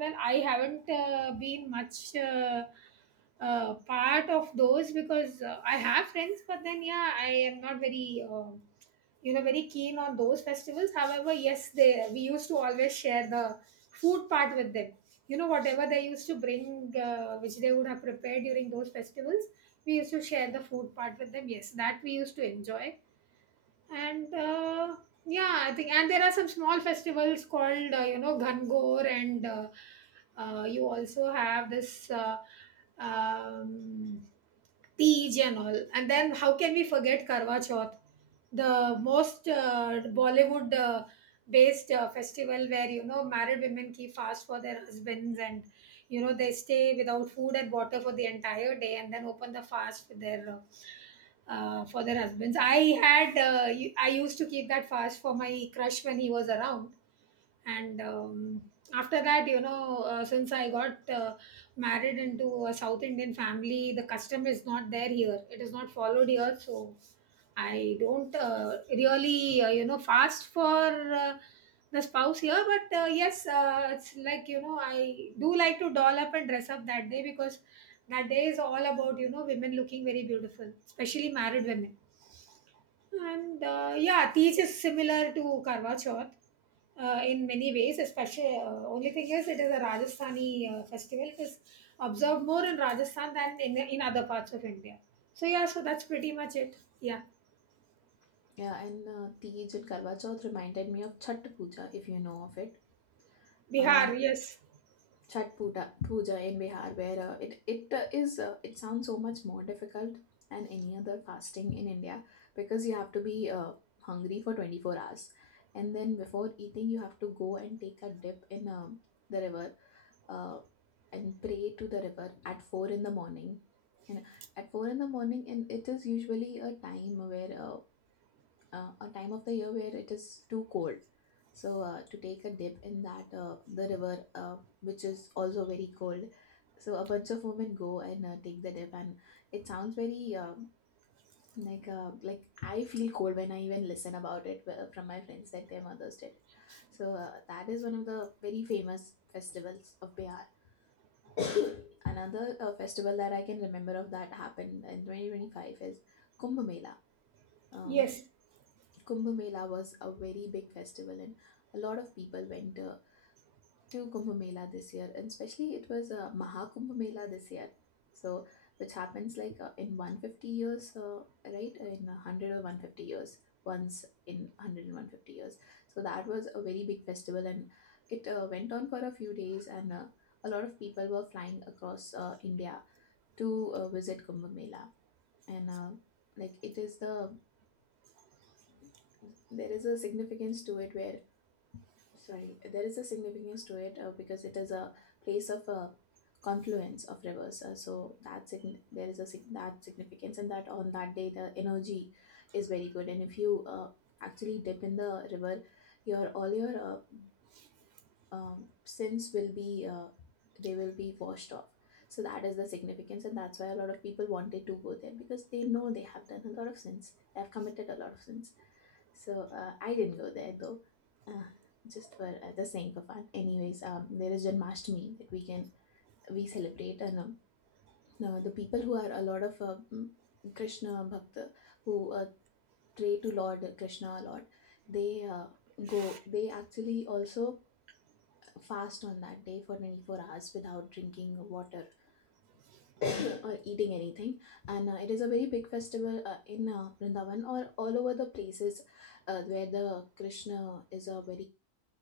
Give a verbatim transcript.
Well, I haven't uh, been much uh, uh, part of those because uh, I have friends, but then yeah, I am not very uh, you know very keen on those festivals. However, yes, they we used to always share the food part with them. You know, whatever they used to bring, uh, which they would have prepared during those festivals, we used to share the food part with them. Yes, that we used to enjoy. And uh, yeah, I think, and there are some small festivals called uh, you know Gangor, and uh, uh, you also have this uh, um, Tej and all. And then how can we forget Karwa Chauth, the most uh, Bollywood uh, based uh, festival where you know married women keep fast for their husbands, and you know they stay without food and water for the entire day and then open the fast for their uh, uh, for their husbands. I had uh, u- I used to keep that fast for my crush when he was around, and um, after that, you know, uh, since I got uh, married into a South Indian family, the custom is not there here. It is not followed here, so I don't uh, really, uh, you know, fast for uh, the spouse here. But uh, yes, uh, it's like you know, I do like to doll up and dress up that day because that day is all about you know women looking very beautiful, especially married women. And uh, yeah, Teach is similar to Karwa Chauth uh, in many ways. Especially, uh, only thing is, it is a Rajasthani uh, festival. It is observed more in Rajasthan than in in other parts of India. So yeah, so that's pretty much it. Yeah. Yeah, and uh, Tej and Karwa Chauth reminded me of Chhat Puja, if you know of it. Uh, Bihar, yes. Chhat Puja, Puja in Bihar, where uh, it it uh, is uh, it sounds so much more difficult than any other fasting in India because you have to be uh, hungry for twenty-four hours, and then before eating you have to go and take a dip in um, the river, uh, and pray to the river at four in the morning. And at four in the morning, and it is usually a time where uh, uh, a time of the year where it is too cold. So uh, to take a dip in that uh, the river, uh, which is also very cold, so a bunch of women go and uh, take the dip, and it sounds very um, like uh, like I feel cold when I even listen about it uh, from my friends that their mothers did. So uh, that is one of the very famous festivals of Bihar. Another uh, festival that I can remember of that happened in twenty twenty-five is Kumbh Mela. Um, Yes. Kumbh Mela was a very big festival, and a lot of people went uh, to Kumbh Mela this year, and especially it was a Mahakumbh Mela this year. So, which happens like uh, in one hundred fifty years, uh, right? In one hundred or one hundred fifty years, once in one hundred and one hundred fifty years. So, that was a very big festival, and it uh, went on for a few days, and uh, a lot of people were flying across uh, India to uh, visit Kumbh Mela. And uh, like it is the there is a significance to it where sorry there is a significance to it uh, because it is a place of uh, confluence of rivers, uh, so that's sign- there is a sig- that significance, and that on that day the energy is very good, and if you uh, actually dip in the river, your all your uh, um, sins will be uh, they will be washed off. So that is the significance, and that's why a lot of people wanted to go there because they know they have done a lot of sins, they have committed a lot of sins. So uh, I didn't go there though, uh, just for uh, the sake of fun. Anyways, um, there is Janmashtami that we can we celebrate, and um, now the people who are a lot of uh, mm, Krishna Bhakta who uh, pray to Lord Krishna a lot, they uh, go. They actually also fast on that day for twenty-four hours without drinking water or eating anything. And uh, it is a very big festival uh, in uh, Vrindavan or all over the places uh, where the Krishna is a very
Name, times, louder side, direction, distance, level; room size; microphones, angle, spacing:
voice 1, 0.0-2.9 3.4-8.6 9.2-13.6 13.9-14.9 15.3-19.5 19.9-22.9 23.9-25.0 25.3-30.0 30.4-32.7 33.0-34.3 35.0-38.0 38.5-41.1 41.5-51.2 51.5-56.9 57.7-67.0 67.6-71.5 71.9-81.9 82.3-82.4 83.1-86.3 87.0-95.0 95.4-96.7 97.0-97.3 103.7-104.5 157.8-158.2, right 9 dB, 85° right, 0.9 m, -30 dB
voice 2, 98.6-102.8 103.4-103.5 103.8-104.1 105.3-110.2 110.5-119.0 119.3-120.6 121.1-123.6 124.1-127.8 128.7-131.0 131.5-140.7 141.6-150.5 151.4-157.0 157.7-158.1 159.1-163.3 163.9-167.7 168.2-173.4 173.7-180.1 180.4-182.8 183.4-184.9 185.5-186.0 186.4-187.4 189.2-191.2 192.1-196.0 196.4-203.9 204.2-207.3 208.3-210.1 210.6-211.6 211.9-217.1 217.3-218.5 218.8-220.8 221.3-221.6 221.8-225.7 226.3-227.4 228.2-230.1 230.4-232.3 233.0-237.6 238.6-241.9 243.0-251.4, left 6 dB, 60° left, 0.7 m, -37 dB
4.1 x 2.2 x 3.1 m
omnidirectional pair, 1.1 m